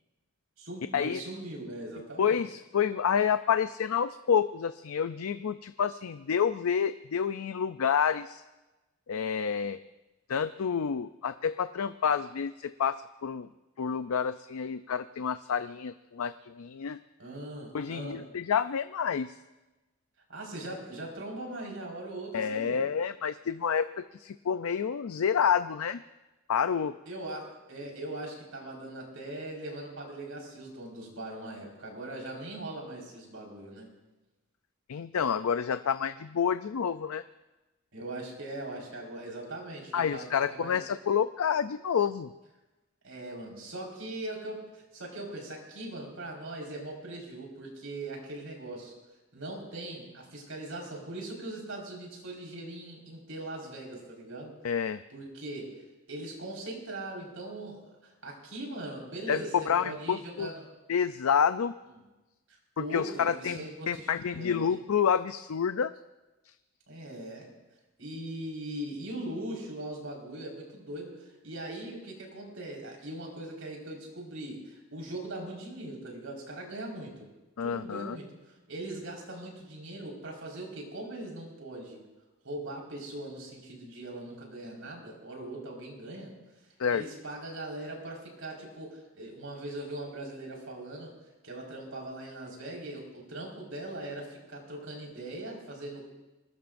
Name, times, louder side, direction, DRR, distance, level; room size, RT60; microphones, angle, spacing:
voice 1, 0.6-2.4 17.2-18.2 20.3-22.9 27.1-33.9 37.9-40.8 43.0-48.9 49.3-54.6 55.1-55.8 56.1-60.7 62.8-64.7 66.9-67.5 68.0-77.3 77.6-82.0 82.4-86.4 86.9-91.2 91.4-96.1, right 1 dB, 70° right, -1 dB, 4.8 m, -40 dB
voice 2, 2.2-8.4 9.1-9.8 10.3-13.5 13.8-17.0 17.7-19.3 22.3-26.0 26.5-27.0 34.9-37.2 39.9-42.3 54.6-55.0 59.3-60.5 60.9-61.7 62.8-65.9 77.6-78.2 86.8-87.0, left 7 dB, 85° left, 11 dB, 0.5 m, -29 dB
25.0 x 20.0 x 2.6 m, 1.1 s
head